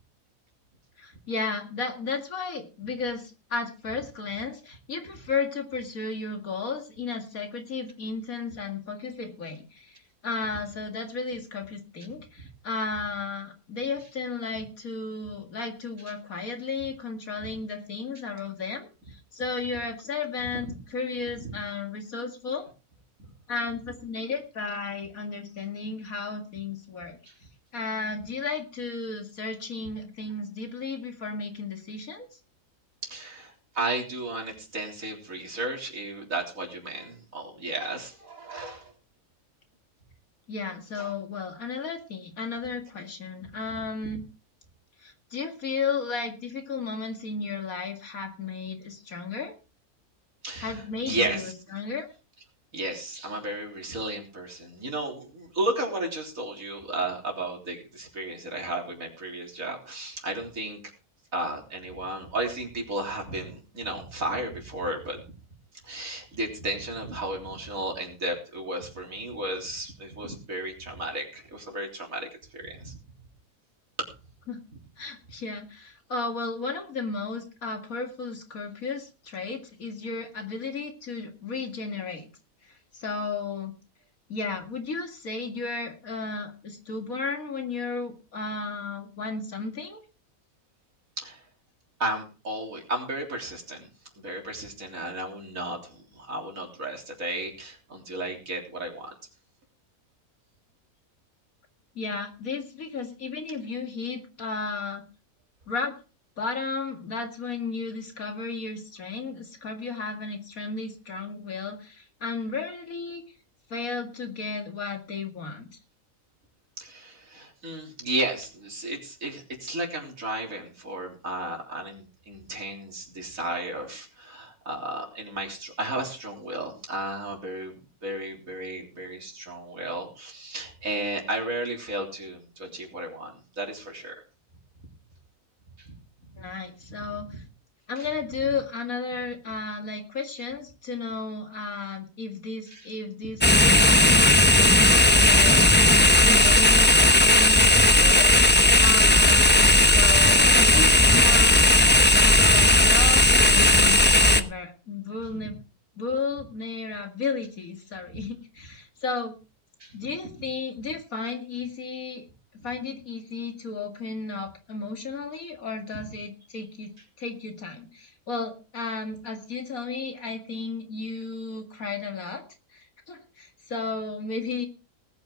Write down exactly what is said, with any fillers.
Yeah, that that's why because at first glance you prefer to pursue your goals in a secretive, intense, and focused way. Uh, so that's really Scorpios think. Uh, they often like to like to work quietly, controlling the things around them. So you're observant, curious, and resourceful, and fascinated by understanding how things work. Uh, do you like to searching things deeply before making decisions? I do an extensive research, if that's what you mean. Oh, yes. Yeah, so well, another thing, another question. Um, do you feel like difficult moments in your life have made stronger? Has made you Yes, stronger? yes, I'm a very resilient person. You know, look at what I just told you uh, about the experience that I had with my previous job. I don't think uh, anyone, I think people have been, you know, fired before, but the extension of how emotional and depth it was for me was, it was very traumatic. It was a very traumatic experience. Yeah. Uh, well, one of the most uh, powerful Scorpius traits is your ability to regenerate. So, yeah, would you say you're uh, stubborn when you uh, want something? I'm always I'm very persistent, very persistent, and I will not I will not rest a day until I get what I want. Yeah, this because even if you hit uh, rock bottom, that's when you discover your strength. Scorpio have an extremely strong will and rarely fail to get what they want. Mm, yes, it's it's it, it's like I'm driving for uh, an in, intense desire of uh, in my str- I have a strong will. I have a very very very very strong will, and I rarely fail to to achieve what I want. That is for sure. Right. So I'm gonna do another uh, like questions to know um, if this if this person is like intelligent or curious as well. Uh, so this is uh, about love and vulner vulner vulnerability. Sorry. So do you think do you find easy find it easy to open up emotionally, or does it take you take you time? Well, um, as you tell me, I think you cried a lot. So maybe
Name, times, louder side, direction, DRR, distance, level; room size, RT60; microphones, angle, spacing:
voice 1, 1.0-10.0 10.2-22.7 23.5-27.2 27.7-32.3 40.5-44.2 45.0-49.5 50.6-52.1 74.5-74.6 75.0-82.3 82.9-83.7 84.3-90.0 102.0-105.0 105.7-105.9 106.4-113.2 113.7-115.7 136.4-137.3 137.9-145.7 146.2-148.3 148.8-151.7 152.2-155.6 156.0-159.3 159.9-162.2 162.6-166.9 167.2-172.5 172.7-174.7, left 4 dB, 70° left, 4 dB, 2.5 m, -33 dB
voice 2, 33.0-38.9 41.0-41.1 50.4-51.5 52.7-60.8 61.3-65.2 65.8-72.3 72.5-73.0 91.2-91.4 92.0-93.9 94.2-99.1 116.8-134.1 135.8-135.9 136.2-136.3 137.1-137.4 138.0-138.1 142.7-142.9 144.1-144.2 146.0-146.1 155.3-155.5 159.8-160.0, right 1 dB, 65° right, 1 dB, 3.8 m, -34 dB
sound 1, 143.4-154.4, left 1 dB, 10° left, 0.6 m, -16 dB
19.0 x 9.2 x 3.8 m, 0.34 s
omnidirectional pair, 1.5 m